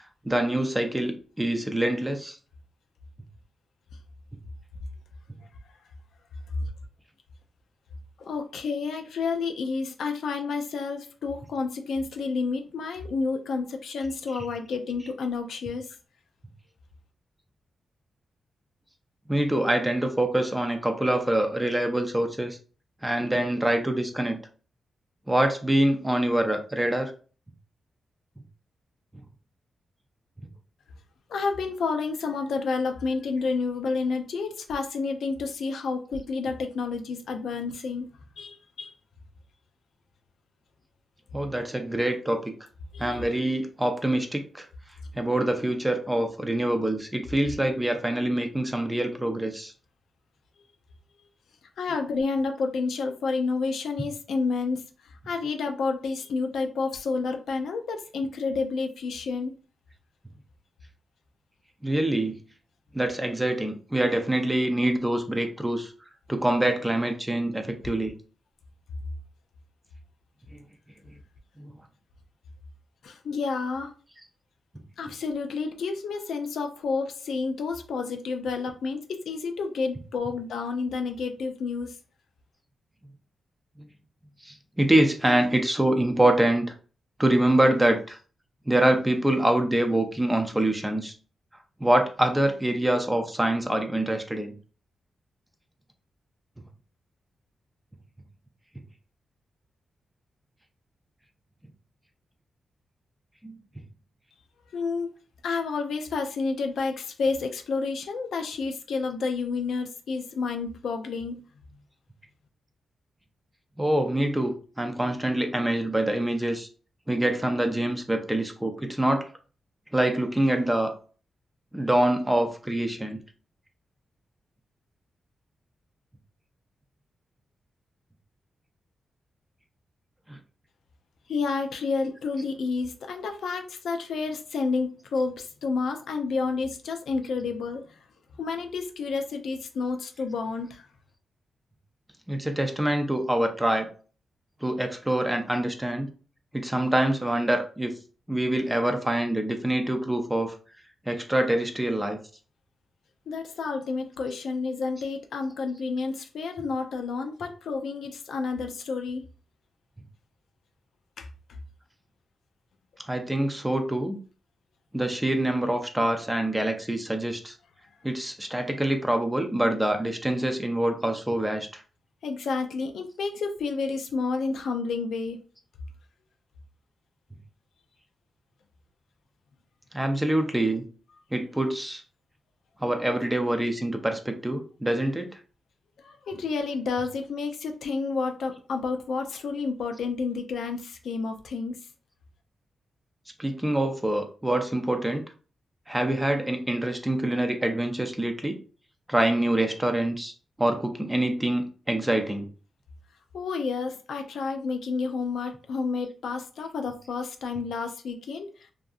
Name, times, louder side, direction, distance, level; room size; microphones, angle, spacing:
voice 1, 0.2-2.4 14.3-14.5 19.3-22.6 23.0-24.4 25.3-27.1 41.3-42.5 43.0-44.7 45.1-49.7 51.9-52.0 61.8-62.4 62.9-65.9 66.3-68.2 70.5-70.6 71.6-71.8 83.8-83.9 84.4-86.7 87.2-88.2 88.7-91.1 91.8-94.5 103.4-103.6 113.8-116.7 117.1-119.3 119.9-120.9 121.7-123.2 130.3-130.4 142.3-143.9 144.6-146.1 146.5-148.0 148.3-150.6 151.1-152.2 163.0-164.2 164.9-167.5 168.0-171.8 179.9-180.8 181.3-182.0 182.8-185.4 193.4-195.2 195.9-198.6 199.1-200.3 200.6-202.5, right 1 dB, 10° right, 0.5 m, -25 dB
voice 2, 8.2-15.9 31.3-38.1 38.4-38.9 42.9-43.2 51.8-59.5 73.0-73.9 75.0-82.0 104.7-105.1 105.4-111.4 131.3-138.0 138.4-140.9 153.3-159.3 161.2-161.3 172.2-175.4 186.0-191.8 203.3-208.5, left 4 dB, 85° left, 0.4 m, -30 dB
2.7 x 2.5 x 2.3 m
cardioid pair, 95°, 0 cm